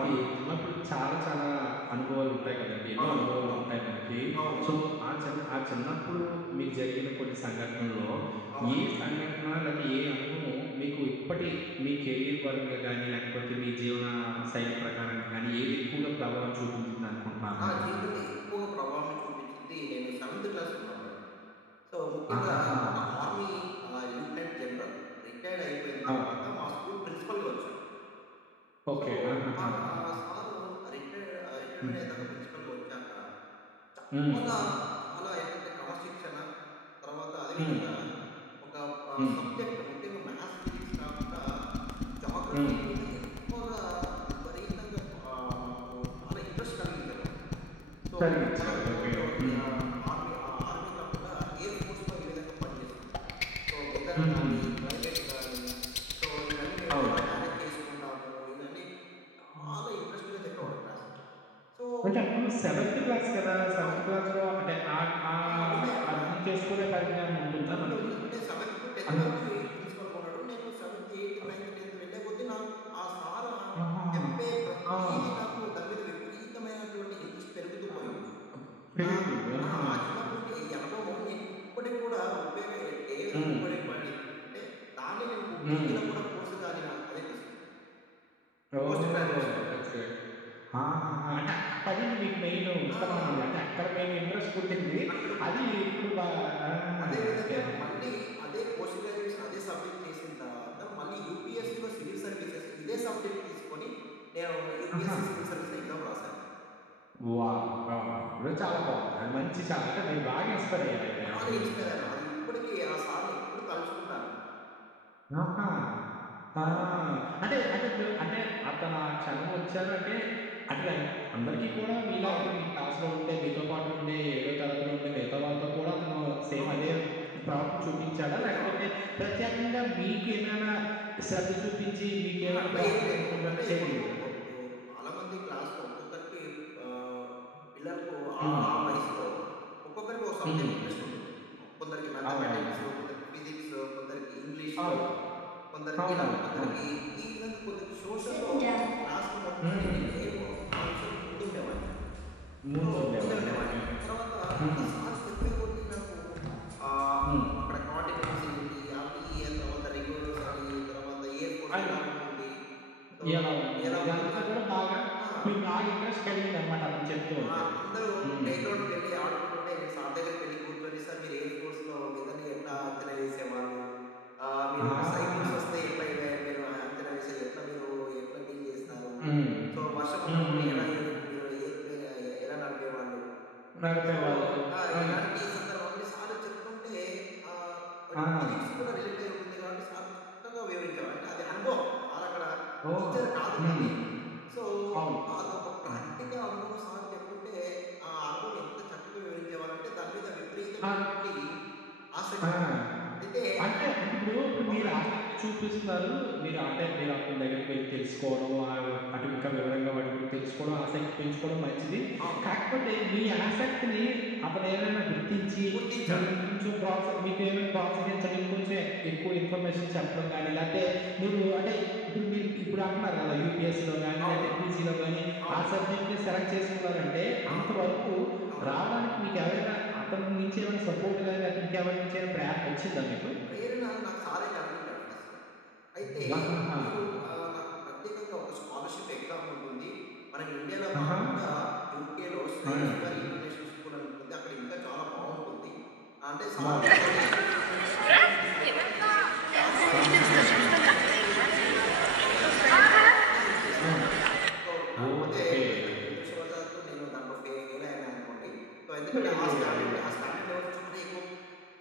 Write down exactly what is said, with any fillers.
ఈ అవును. చిన్నప్పుడు చాలా చాలా అనుభవాలుంటాయి గదండీ! ఎన్నో అవును. అవును. అనుభవాలుంటాయి మనకి. అవును. సో, ఆ చిన్ ఆ చిన్నప్పుడు మీకు జరిగిన కొన్ని సంఘటనల్లో ఏ అవునండి. సంఘటన లేతే ఏ అనుభవం మీకు ఇప్పటి మీ కెరియర్ పరంగా గాని, లేకపోతే మీ జీవన శైలి ప్రకారంగా గాని ఏది ఎక్కువగా ప్రభావం చూపించిందనుకుంటున్నారు నా మీరు? జీవితంలో ఎక్కువగా ప్రభావం చూపించింది నేను సెవెంత్ క్లాస్ ఉన్నప్పుడండి. సో, ముఖ్యంగా ఆహాహా! ఒక ఆర్మీ ఆహ్, లెఫ్టినెంట్ జనరల్ రిటైర్డ్ అయిపోయిన ఆ! తర్వాత మా స్కూల్ ప్రిన్సిపల్‌గా వచ్చారు. So, okay. ఆహాహా! ఆహ్, ఆ సారు రిటైర్డ్ ఆహ్, హ్మ్. రిటైర్మెంట్ అయ్యేదాకా ప్రిన్సిపల్‌గా వచ్చాక హ్మ్. చాలా, చాలా ఏంటంటే క్రమశిక్షణ, తర్వాత అదే హ్మ్. విధంగా ఒక ఆహ్, హ్మ్. సబ్జెక్ట్ ముఖ్యంగా మ్యాథ్స్, ఫిజిక్స్ కాకుండా జాగ్రఫీ హ్మ్. మీద ఎక్కువగా విపరీతంగా ఆహ్, మాకు చాలా ఇంట్రెస్ట్ కలిగించేవారు. సో, మనం కలిగించారు. ఓకే. చూడొచ్చు ఈ హ్మ్. ఆహ్, ఆర్మీ ఆహ్, ఆర్మీ కాకుండా ఎయిర్ ఫోర్స్‌లో ఏ విధంగా పనిచేస్తాం. సో, వెదర్ హుహు. గాని, క్లైమేట్ గాని, సో, ఇవన్నీ మేము ఎలా అవును. మేనేజ్ చేసుకుంటాము, ఇదన్నీ చాలా ఇంట్రెస్ట్‌గా చెప్పేవాడు క్లాసు. సో అంటే అప్పుడు సెవెంత్ క్లాస్ కదా! సెవెంత్ అవును. క్లాస్‌లో అంటే ఆహ్, ఆ! ఆహ్, ఉన్నాయండి. నా అర్థం చేసుకునే పరిజ్ఞానం ఉంటుందా ఉంది. మనకి? ఉంది. అంటే సెవెంత్ టు టెన్త్ అన్ వరకు ఈ ప్రిన్సిపల్‌గా ఉన్నాడు. నేను సెవెంత్, ఎయిత్, నైన్త్, టెన్త్ వెళ్ళే కొద్దీ నాకు ఆ సార్ ఆహ్, ఆహా! చెప్పే ఆ! ప్రతీది నాకు దాని మీద విపరీతమైనటువంటి ఇంట్రెస్ట్ పెరుగుతూ ఆహ్, పోయింది. నా పెరుగుతుంది. ఆ! ఆహా! ఆ చిన్నప్పటి నుండి ఈ అనుభవము నేను ఇప్పటికి కూడా ఉపయోగ ఎ ఏ విధంగా హ్మ్. ఉపయోగపడింది అంటే దాన్ని నేను ఇప్పుడు హ్మ్. పీజీలో కూడా కోర్స్‌గా నేను అదే తీసుకున్నాను. Post oh! Graduation. That's great. ఆహాహా! అంటే అదండి మీకు మెయిను ఉత్తమం ఆ! అన్నది. అంటే అక్కడ మీకు ఇంట్రెస్ట్ పుట్టింది. అక్కడ అది పుట్టింది. ఇప్పుడు బా ఆ! అదే ఓకే. విధంగా మళ్ళీ అదే పోస్ట్ గ్రాడ్యుయేషన్ అదే సబ్జెక్ట్ చేసిన తర్వాత మళ్ళీ యూపీఎస్సీలో సివిల్ సర్వీసెస్ ఇదే సబ్జెక్ట్ తీసుకొని నేను ఆహా! యూపీఎస్సీ సివిల్ సర్వీస్‌లో ఎగ్జామ్ రాసానండి. వావ్! ఆ! అది చాలా బావుంది. అది మంచి చా అంటే మీరు బాగా ఇన్‌స్పైర్ అయ్యారయితే ఆ బాగా ఫీల్డ్ ఇన్‌స్పైర్ నుంచి. అయ్యాను. అది ఇప్పటికి ఆ సార్‌ని ఎప్పుడు తలుచుకుంటాను. ఆహా! ఆ! అవునండి. అంటే, అంటే ఇప్పుడు అంటే అతను ఆ క్షణం వచ్చారు అంటే, అంటే లైక్ అందరికీ కూడా మీలాగా అవును. ఇప్పుడు మీ క్లాస్‌లో ఉండే, మీతో పాటు ఉండే ఏడో తరగతిలో ఉండే మిగతా వాళ్ళతో కూడా అతను సేమ్ అవును. అదే ప్రవర్తన చూపించాడా? చూపించేవాడు. లేకపోతే ప్రత్యేకంగా మీకేమైనా శ్రద్ధ చూపించి ఆ! మీకేమైనా అట్లా ఏం ప్రాబ్లమ్స్ లేదు. వచ్చినప్పుడైనా అంటే ఇప్పుడు చేయగలిగారా? ఇప్పుడు చాలామంది క్లాస్‌లో ఒక్కొక్కరికి ఆహ్, పిల్లలకు ఆ హ్మ్. ఆ వయసులో ఒక్కొక్కరికి ఒక హ్మ్. సబ్జెక్ట్ ఇంట్రెస్ట్ ఉంటుంది. కొందరికి అవునవును. మ్యాథమెటిక్స్, కొందరికి ఫిజిక్స్, కొందరికి ఇంగ్లీష్, అవును. కొందరికి ఇలా అవునవును. అవును. కొందరికి ఈ విధంగా కొందరికి సోషల్‌లో క్లాస్‌లో మొత్తానికి హ్మ్. నేను ఆ విషయంలో ముందుండేవాడిని. సో, ముందుండేవారు. ముందే ఉండేవాడిని. ఓకే. తర్వాత ఇంకా హుహు. సార్ చెప్పే కొద్దీ నాకు ఆహ్, హ్మ్. అక్కడ కాంటినెంట్స్ ఏంటి, అవి తర్వాత రివర్స్ అని, తర్వాత ఎయిర్ ఫోర్స్ అది ఎలా ఉంటుంది. సో, ఎలా ఉంటుంది? ఎలా ఉంటుంది. ఇదంతా కూడా బాగా ఆ! మీకు బాగా ఇంట్రెస్ట్ కలిగిందనమాట అతను చెప్తూ ఆ! ఉంటే. అందరూ హ్మ్. ప్లేగ్రౌండ్‌కి వెళ్లి ఆడుకుంటుంటే నేను సార్ దగ్గరికి వెళ్లి కూర్చొని, "సార్ మీరు ఎయిర్ ఫోర్స్‌లో వెదర్‌ని ఎట్లా అంచనా వేసేవాళ్ళు? ఆహ్, మీరు సైక్లోన్స్ ఆ! వస్తే ఎట్లా ఇవే మీరు అంచనా వేసారు? ఎట్లా మీరు ఎట్లా డీల్ చేస్తారు? హ్మ్. సో, వర్షం హ్మ్. ఉన్నప్పుడు హ్మ్. ఎలా ఎయిర్ మీరు ఎయిర్‌ప్లేన్ ఎ ఎలా నడిపేవాళ్ళు?" సో, నడిపేవాళ్ళు. ఆ! అని. ఇలాంటి సందర్భాన్ని సారు చెప్తుంటే ఆహ్, అంటే ఆ! ఫిజిక్స్ కూడా రిలేట్ అయ్యి ఉంటుంది కాబట్టి సారు చక్కగా వివరించేవారు. అంటే అది అనుభవం. సారక్కడ ఓహ్! టీచర్ కాదు హ్మ్. కానీ, సో, అవును. అదొక హ్మ్. ప్రాక్టికల్ అనుభవం సార్ చెప్తుంటే, ఆ అనుభవం ఎంత చక్కగా వివరించేవారంటే దాని మీద ఆ! విపరీతమైనటువంటి ఆసక్తి. ఆ! అయితే అంటే, అన్ అంటే ఇప్పుడు, ఇప్పుడు మీరు అవునండి. ఆసక్తి చూపిస్తున్నారు. మీరు అంటే మీరు అతని దగ్గరికి వెళ్లి తెలుసుకోవడం, ఆహ్, అంటే ఇంకా వివరంగా వాటి గురించి తెలుసుకోవడం, ఆసక్తి పెంచుకోవడం మంచిది. అవును. కాకపోతే మీ ఆసక్తిని అతనేమైనా గుర్తించి, మీరు గుర్తించాడు. ఇంకొంచెం ప్రోత్స మీకు ఏమైనా ప్రోత్సహించడం, ఇంకొంచెం ఎక్ ఎక్కువ ఇన్ఫర్మేషన్ చెప్పడం గాని, లేతే మీరు అంటే ఇప్పుడు మీరు ఇప్పుడు అంటున్నారు గదా! యూపీఎస్సీలో గాని, లేతే అవును. పీజీలో గాని, ఆ అవును. సబ్జెక్ట్‌ని సెలెక్ట్ చేసుకున్నారంటే, అవును. అంతవరకు అవును. రావడానికి మీకెవరైనా అతని నుంచి ఏమైనా సపోర్ట్ గాని, లేతే ఇంకెవరి నుంచైనా ప్రేరణ వచ్చిందా మీకు? ప్రేరణ నాకు సారే కల్పించాడు ఫస్ట్. అయితే ఆహాహా! మీరు ఆహ్, నాకు ప్రత్యేకంగా ఒక స్కాలర్‌షిప్ ఎగ్జామ్ ఉంటుంది. మనం ఇండియాలో ఆహా! కాకుండా యూకేలో ఆ! శ్రేయస్‌బరి ఇంటర్నేషనల్ స్కూల్ అని ఉంటుంది. అక్కడ ఇంకా చాలా బావుంటుంది. అంటే సార్ అవును. నాకు ఎట్లా చూపించారంటే ఒక అనుభవం నుంచి తీసుకొని, దాంట్లో ఆహాహా! ఇంట్రెస్ట్ ఇంట్రెస్ట్ చూపించి చక్కగా బాగా హెల్ప్ ఆ! చేశారు. సో, కాకపోతే ఓకే. దుర దురదృష్టవశాత్తు నేను దాంట్లో ఫె ఫెయిల్ అయ్యాననుకోండి. సో, ఎందుకంటే ఆ అయ్యయ్యో! స్టాండర్డ్ అయ్యో! ఆ స్టాండర్డ్ లెవెల్ చాలా ఎక్కువ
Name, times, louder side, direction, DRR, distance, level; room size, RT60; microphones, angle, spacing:
voice 1, 0.0-4.3 4.6-17.8 22.3-22.9 26.0-26.3 28.9-29.8 31.8-32.0 34.1-34.5 37.6-37.9 39.2-39.4 42.5-42.8 48.2-49.6 54.1-54.6 56.9-57.2 59.5-59.8 60.4-60.5 62.0-68.1 69.1-69.3 71.4-71.5 73.8-74.3 74.9-75.4 77.9-78.1 78.5-78.6 78.9-80.0 83.3-83.6 85.6-86.0 88.7-90.1 90.4-97.7 104.9-105.2 107.2-111.7 115.3-116.0 116.5-127.0 127.4-128.5 128.8-128.9 129.2-132.9 133.3-134.2 138.4-138.7 140.4-140.8 142.2-142.7 144.8-145.0 146.0-146.7 149.6-150.2 152.6-153.9 154.6-154.9 157.2-157.5 160.5-160.6 161.7-161.9 163.2-165.1 165.4-167.5 168.2-168.5 172.7-172.9 174.8-175.7 179.2-179.7 180.3-180.8 183.7-184.6 184.9-185.2 188.1-188.6 192.8-193.2 193.6-194.0 194.9-195.2 195.9-196.0 200.8-201.0 202.4-202.9 203.6-205.0 205.4-215.7 216.1-221.8 222.1-233.3 236.0-236.9 240.9-241.3 242.6-243.1 245.2-245.3 246.6-246.9 249.9-250.6 253.8-254.1 255.0-255.8 259.1-260.0, equal, 15° right, -6 dB, 0.9 m, -32 dB
voice 2, 3.0-3.6 4.3-4.7 8.5-8.8 17.6-21.2 21.9-24.9 25.2-27.8 29.0-33.3 34.3-36.5 37.0-38.1 38.7-41.7 42.2-43.2 43.5-47.3 48.1-53.2 53.7-55.7 56.2-58.8 59.4-61.0 61.8-62.1 63.8-64.0 65.4-66.3 67.7-73.7 74.1-78.2 78.9-79.2 79.6-81.4 81.8-84.7 85.0-87.6 88.8-89.6 92.9-93.4 95.1-95.7 97.0-103.9 104.3-106.4 111.2-114.3 116.6-116.9 122.2-122.5 126.6-126.8 128.3-128.8 132.4-137.3 137.7-139.4 139.8-145.1 145.7-148.7 149.0-151.9 152.8-153.8 154.0-156.4 156.8-157.3 157.7-162.6 163.2-164.4 165.2-165.5 166.9-167.0 167.4-173.9 174.4-179.2 179.8-183.3 184.1-187.8 188.1-190.1 190.4-192.6 193.0-194.0 194.5-201.5 202.1-202.4 203.2-203.8 204.7-205.0 212.2-212.4 215.7-216.3 224.2-224.5 225.4-225.6 227.5-227.7 228.5-228.7 233.5-235.2 235.9-240.0 240.3-245.7 246.2-249.2 249.6-252.8 253.2-253.9 254.6-258.5 258.9-261.2, equal, 20° left, -4 dB, 1.4 m, -37 dB
sound 1, 40.6-57.2, left 4 dB, 40° left, 0.4 m, -36 dB
sound 2, 146.8-160.7, right 1 dB, 65° right, 1.0 m, -38 dB
sound 3, 246.8-254.5, right 6 dB, 85° right, 0.4 m, -24 dB
8.7 x 6.5 x 4.8 m, 2.7 s
head